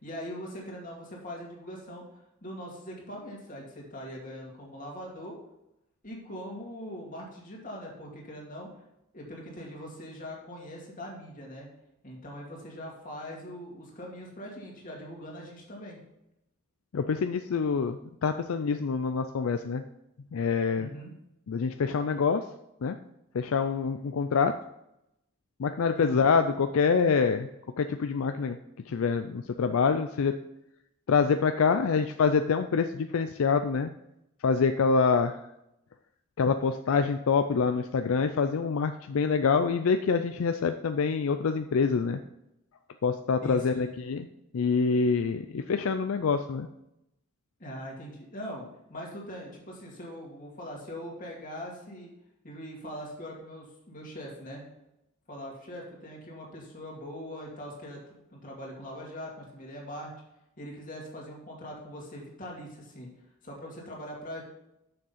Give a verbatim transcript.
E aí você, querendo ou não, você faz a divulgação dos nossos equipamentos. Aí você estaria ganhando como lavador e como marketing digital, né? Porque, querendo ou não, eu, pelo que entendi, você já conhece da mídia, né? Então aí você já faz o- os caminhos pra gente, já divulgando a gente também. Eu pensei nisso, tava pensando nisso no- na nossa conversa, né? É, Uhum. da gente fechar um negócio, né? Fechar um, um contrato, maquinário pesado, qualquer, qualquer tipo de máquina que tiver no seu trabalho, você trazer para cá, a gente fazer até um preço diferenciado, né? Fazer aquela, aquela postagem top lá no Instagram e fazer um marketing bem legal e ver que a gente recebe também outras empresas, né? Que posso estar Isso. trazendo aqui e, e fechando o negócio, né? Ah, entendi. Não, mas tu tem, tipo assim, se eu vou falar, se eu pegasse e, e falasse agora com meus, meu chefe, né? Falar, chefe, eu tenho aqui uma pessoa boa e tal, que é, não trabalha com Lava Jato, mas também ele é marketing, e ele quisesse fazer um contrato com você vitalício, assim, só para você trabalhar para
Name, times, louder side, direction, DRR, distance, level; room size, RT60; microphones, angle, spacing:
voice 1, 0.0-2.0 2.4-5.4 6.0-8.7 9.1-11.7 12.0-16.0 20.8-21.1 25.9-26.2 38.3-38.5 43.4-43.8 47.6-52.1 52.4-54.6 55.3-58.0 58.3-60.1 60.6-63.1 63.4-64.4, equal, 40° left, -2 dB, 2.3 m, -41 dB
voice 2, 16.9-19.8 20.3-20.9 21.5-22.4 22.8-23.0 23.3-24.5 25.6-27.5 27.8-28.6 28.9-30.3 31.1-33.9 34.4-35.4 36.4-42.2 43.0-44.3 44.5-46.7, left 5 dB, 70° left, 8 dB, 0.4 m, -26 dB
6.8 x 6.2 x 5.7 m, 0.85 s
head